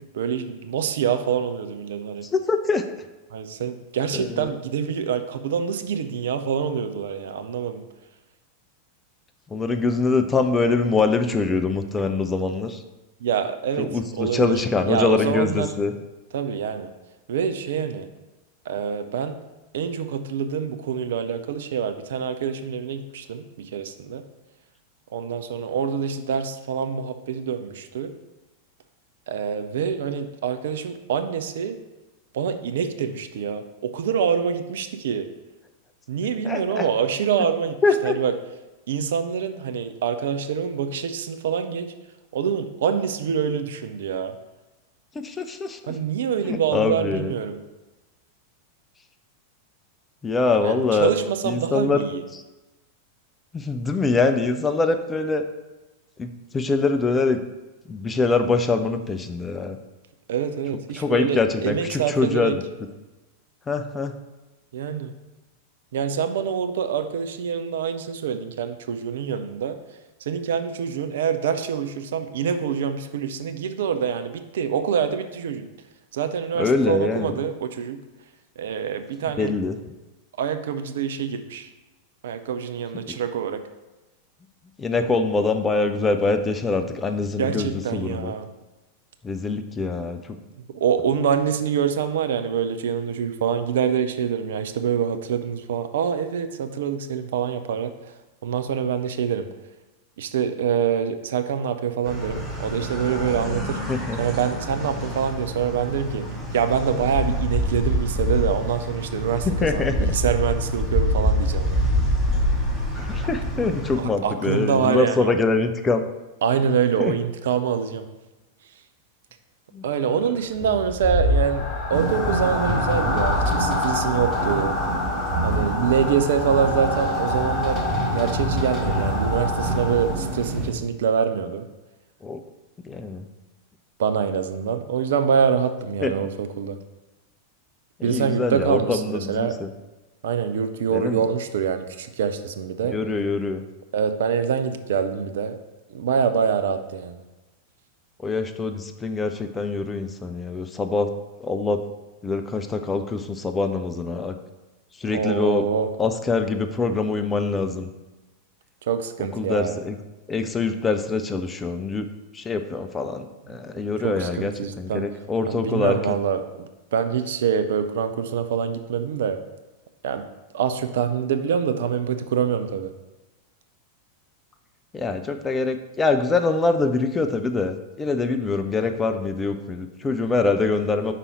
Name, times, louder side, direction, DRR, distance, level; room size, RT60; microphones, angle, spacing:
voice 1, 0.1-2.3 3.3-7.8 13.2-14.5 14.8-15.7 16.3-16.9 17.3-18.1 18.7-19.4 19.7-24.2 25.1-28.1 29.3-31.8 32.3-35.3 36.1-38.3 38.9-41.9 42.3-44.3 45.9-47.6 50.6-52.2 60.3-62.6 64.7-65.1 65.9-69.8 70.3-75.7 76.1-78.0 78.6-79.5 80.4-81.7 82.2-83.6 87.4-88.5 90.7-97.9 98.4-99.5 100.2-103.8 104.2-106.2 106.5-111.8 114.0-115.3 116.4-118.1 119.8-124.8 125.4-131.7 134.0-136.8 138.0-139.6 140.2-143.0 143.9-145.6 145.9-147.2 155.1-155.9 158.8-159.8 163.7-165.0 165.5-169.4 170.0-170.2 170.5-172.9, right 7 dB, 60° right, 9 dB, 0.4 m, -25 dB
voice 2, 2.3-2.8 4.1-4.5 9.5-12.8 13.8-15.9 36.4-36.9 37.8-38.1 45.2-45.9 46.5-47.3 50.2-51.1 51.4-52.0 52.3-52.4 53.5-55.4 56.2-57.4 57.9-59.8 60.9-62.6 63.7-64.1 76.5-77.4 79.4-79.8 84.8-88.3 89.2-90.2 103.9-104.2 109.4-110.0 113.1-116.0 117.0-117.1 119.7-119.8 132.2-132.4 132.9-133.3 136.0-136.1 138.0-139.7 140.9-141.2 142.9-143.6 148.2-151.1 151.4-151.8 152.2-154.3 155.0-155.6 156.0-157.9 159.4-160.0 160.3-162.1 162.3-164.5 164.8-166.2 174.9-181.1, left 3 dB, 15° left, 7 dB, 0.5 m, -24 dB
sound 1, 102.0-114.0, equal, 5° right, 1.7 m, -26 dB
sound 2, 120.6-130.6, left 2 dB, 35° left, 1.2 m, -27 dB
sound 3, 121.9-130.7, right 1 dB, 25° right, 1.4 m, -28 dB
5.4 x 4.1 x 4.6 m, 1.1 s
figure-of-eight pair, 90°, 0 cm